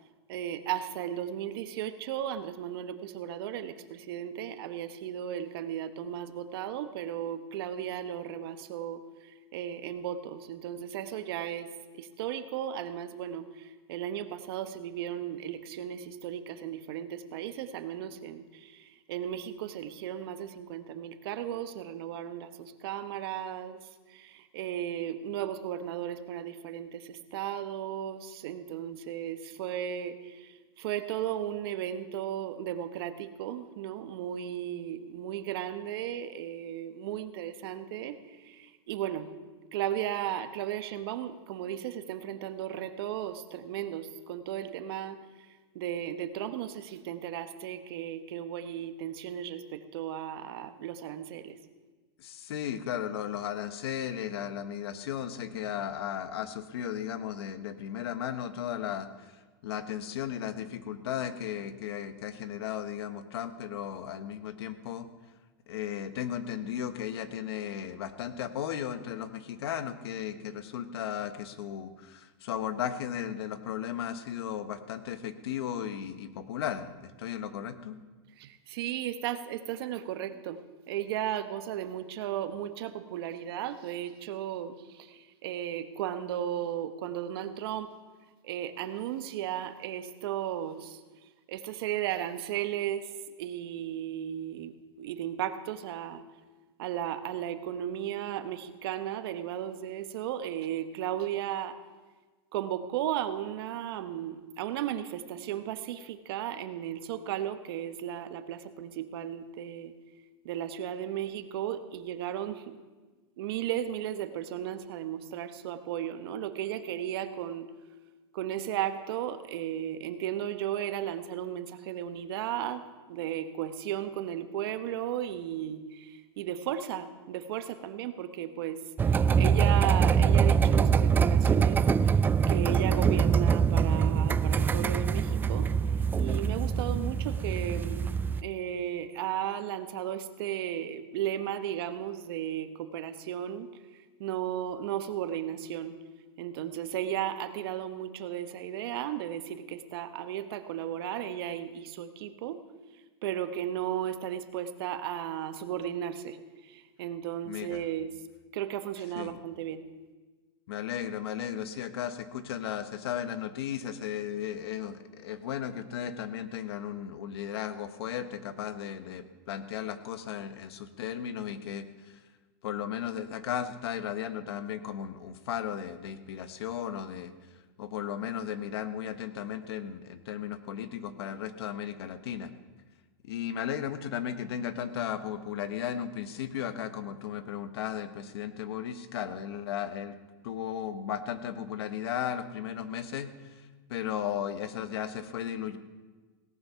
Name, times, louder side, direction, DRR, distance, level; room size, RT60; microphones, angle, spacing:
voice 1, 0.3-23.8 24.1-39.3 39.7-45.2 45.7-51.6 78.4-80.6 80.9-87.9 88.4-91.0 91.5-96.2 96.8-101.8 102.5-109.9 110.4-112.8 113.4-117.7 118.3-122.8 123.1-132.2 132.5-135.7 136.2-138.1 138.4-143.7 144.2-146.0 146.4-152.6 153.2-158.1 158.5-159.8, right 11 dB, 65° right, 10 dB, 1.2 m, -35 dB
voice 2, 52.2-59.3 59.6-65.1 65.7-78.0 157.5-157.8 159.2-159.4 160.7-172.1 172.6-177.3 177.8-182.5 183.2-190.2 190.4-195.8, left 9 dB, 75° left, 11 dB, 1.2 m, -35 dB
sound 1, 129.0-138.4, right 6 dB, 15° right, 0.3 m, -24 dB
17.5 x 10.0 x 5.8 m, 1.3 s
hypercardioid pair, 125°, 13 cm